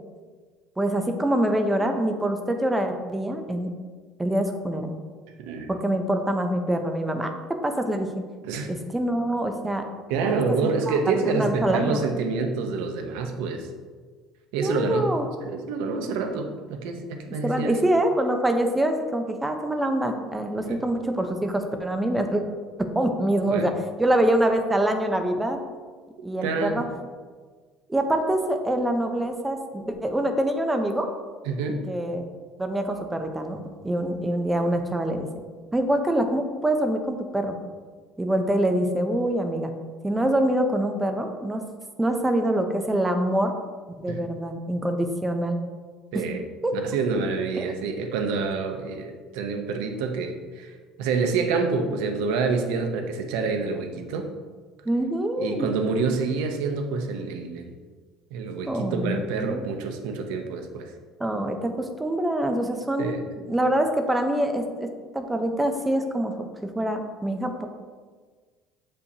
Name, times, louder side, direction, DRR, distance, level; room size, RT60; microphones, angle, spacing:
voice 1, 0.8-3.7 4.2-4.9 5.7-7.3 7.6-8.2 8.7-9.9 10.2-12.0 14.6-15.3 17.3-22.4 22.8-23.7 24.0-25.6 26.2-26.9 27.9-31.1 31.9-32.3 32.6-35.3 35.7-37.5 38.2-39.7 40.0-41.6 42.0-43.5 44.0-45.6 46.1-46.2 46.6-46.7 47.6-47.7 54.9-55.7 58.7-59.6 61.2-63.2 63.5-67.7, right 1 dB, 5° right, 5 dB, 0.5 m, -25 dB
voice 2, 10.1-13.7 14.5-15.1 15.4-17.8 20.7-20.8 23.5-23.7 26.4-26.8 31.4-31.8 44.1-44.2 46.1-46.4 46.7-50.7 51.0-54.3 55.4-57.7 58.3-60.9 63.0-63.2, right 4 dB, 90° right, 5 dB, 0.7 m, -27 dB
6.7 x 5.3 x 2.8 m, 1.5 s
cardioid pair, 170°, 0 cm